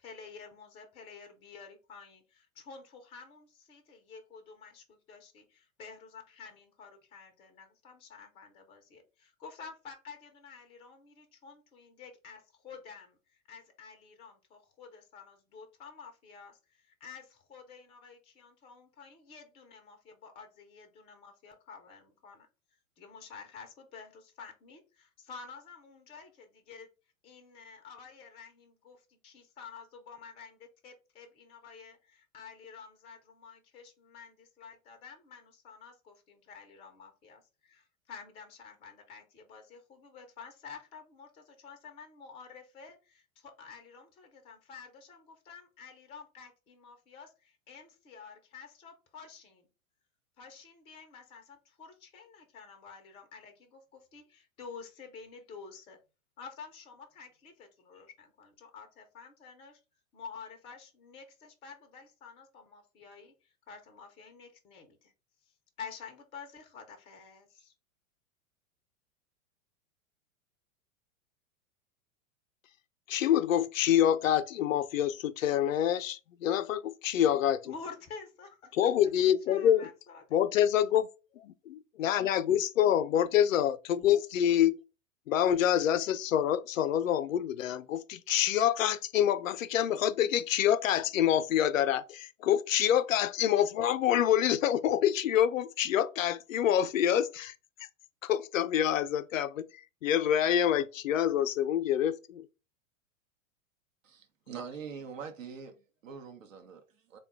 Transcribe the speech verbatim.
پلیر موزه پلیر بیاری پایین، چون تو همون سیت یک و دو مشکوک داشتی. بهروزم همین کارو کرده، نگفتم شهرونده بازیه، گفتم فقط یه دونه علیرام میری، چون تو این دک از خودم از علیرام تا خود ساناز دوتا مافیاست، از خود این آقای کیان تا اون پایین یه دونه مافیا با آدزه یه دونه مافیا کاور میکنن دیگه. مشخص بود، بهروز فهمید. سانازم اونجایی که دیگه این آقای رحیم گفتی کی سانازو با من رحیم ده تپ تپ این آقای علیرام زد رو مایکش، من دیسلایک دادم، من و ساناز گفتیم که علیرام مافیاست. فهمیدم شهروند قطعی بازی خوبی بود. اتفاقا سخت بود مرتضی، چون اصلا من معارفه تو علیرام تارگتم، فرداشم گفتم علیرام قطعی مافیاست، ام سی آر کسرا پاشین پاشین بیاین مثلا اصلا تو رو چین نکردم با علیرام، الکی گفت گفتی دو سه بین دو سه، گفتم شما تکلیفتون رو روشن کنید، چون عاطفه هم ترنش معارفش نکسش بد بود، ولی ساناز با مافیایی کارت مافیایی نکس نمیده. قشنگ بود بازی. خدافظ. کی بود گفت کیا قطعی مافیاست تو ترنش؟ یه نفر گفت کیا قطعی. مرتضی تو بودی؟ مرتضی گفت نه نه گوش کن مرتضی، تو گفتی من اونجا از دست ساناز آمبول بودم، گفتی کیا قطعی ما، من فکرم میخواد بگه کیا قطعی مافیا دارن، گفت کیا قطعی مافیا، من بلبلیدم کیا گفت کیا قطعی مافیاست، گفتم یا حضرت عباس یه رأی هم از کیا از آسمون گرفتیم. نانی اومدی؟ برو روم بزن.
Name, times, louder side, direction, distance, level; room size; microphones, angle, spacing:
voice 1, 0.0-13.2 13.5-22.5 23.0-26.9 27.2-49.6 50.4-56.0 56.4-59.8 60.1-63.3 63.7-65.1 65.8-67.7 77.6-78.9 79.5-80.2, left 5 dB, 15° left, 0.4 m, -50 dB
voice 2, 73.1-76.2 76.5-76.8 77.1-77.6 78.7-79.9 80.3-81.1 81.4-84.8 85.3-97.5 98.2-99.7 100.0-102.5, left 10 dB, 70° left, 0.5 m, -26 dB
voice 3, 104.0-106.8 107.1-107.2, right 6 dB, 65° right, 0.8 m, -43 dB
3.6 x 2.2 x 3.5 m
figure-of-eight pair, 95°, 42 cm